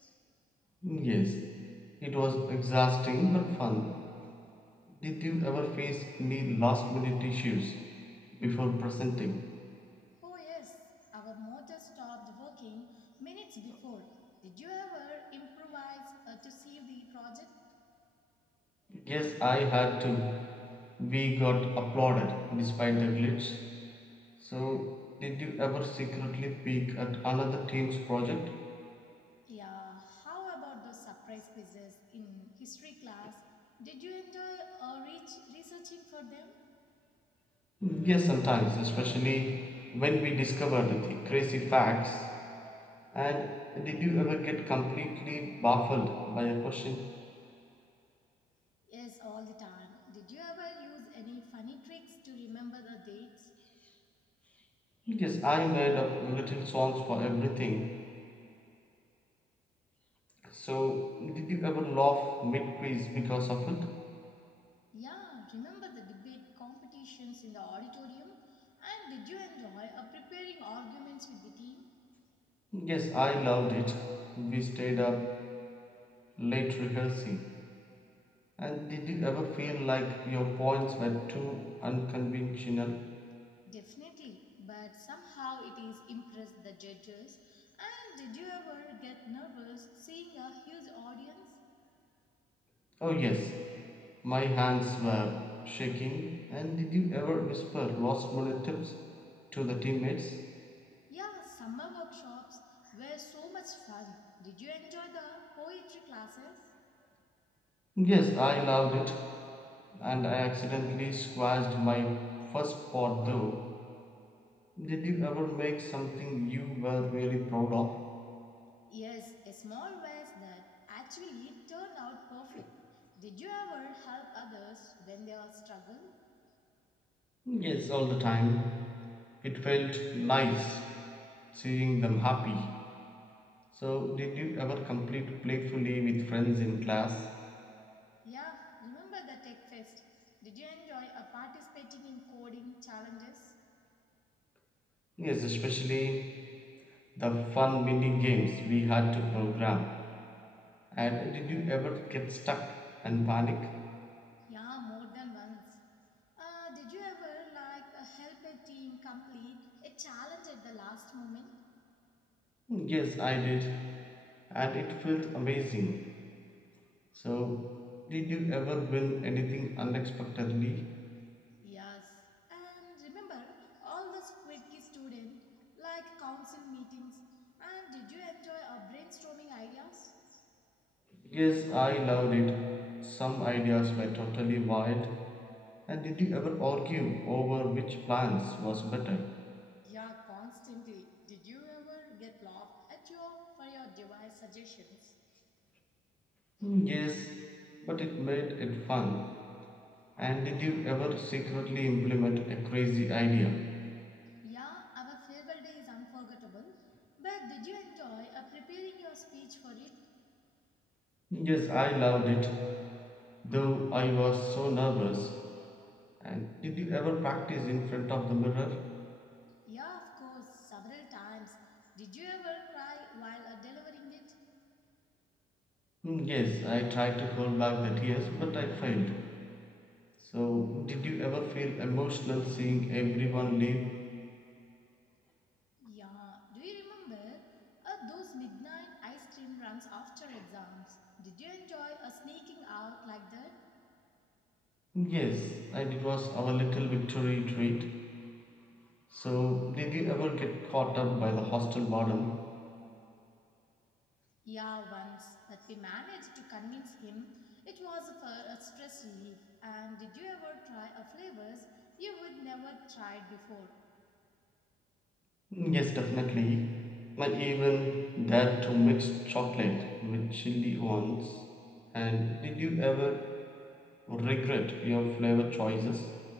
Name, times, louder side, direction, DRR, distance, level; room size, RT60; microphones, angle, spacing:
voice 1, 0.8-1.5 2.0-4.1 5.0-7.8 8.4-9.5 18.9-20.5 21.0-23.7 24.4-28.6 37.8-42.4 43.1-47.1 55.1-58.1 60.4-64.0 72.7-75.4 76.4-77.5 78.6-83.1 93.0-93.6 94.2-99.0 99.5-100.4 108.0-109.3 109.9-113.8 114.8-118.0 127.5-128.9 129.4-130.9 131.5-132.8 133.7-137.3 145.2-146.4 147.2-150.0 150.9-152.8 153.0-153.7 162.7-163.9 164.5-166.1 167.1-167.8 168.1-171.0 181.2-185.2 185.9-189.3 196.6-197.4 197.8-199.3 200.2-203.7 211.3-212.8 213.4-215.5 216.2-218.9 226.0-229.4 230.2-234.0 244.9-248.0 249.1-252.5 265.5-266.9 267.2-271.5 271.9-273.3 274.1-276.2, left 1 dB, 10° left, 5 dB, 1.2 m, -31 dB
voice 2, 10.2-10.8 11.1-14.1 14.4-17.5 29.5-33.4 33.8-36.5 48.9-53.5 64.9-71.8 83.7-91.5 101.1-106.6 118.9-122.7 123.1-126.1 138.2-140.0 140.4-143.5 154.5-155.6 156.4-161.5 171.6-172.2 172.5-175.4 175.8-177.2 177.6-180.1 189.8-195.1 204.4-206.7 207.2-209.9 219.6-221.6 221.9-224.4 235.8-237.4 237.8-243.5 254.4-261.6 262.0-263.7, left 5 dB, 50° left, 5 dB, 1.9 m, -47 dB
20.5 x 19.0 x 7.8 m, 2.7 s
cardioid pair, 110°, 17 cm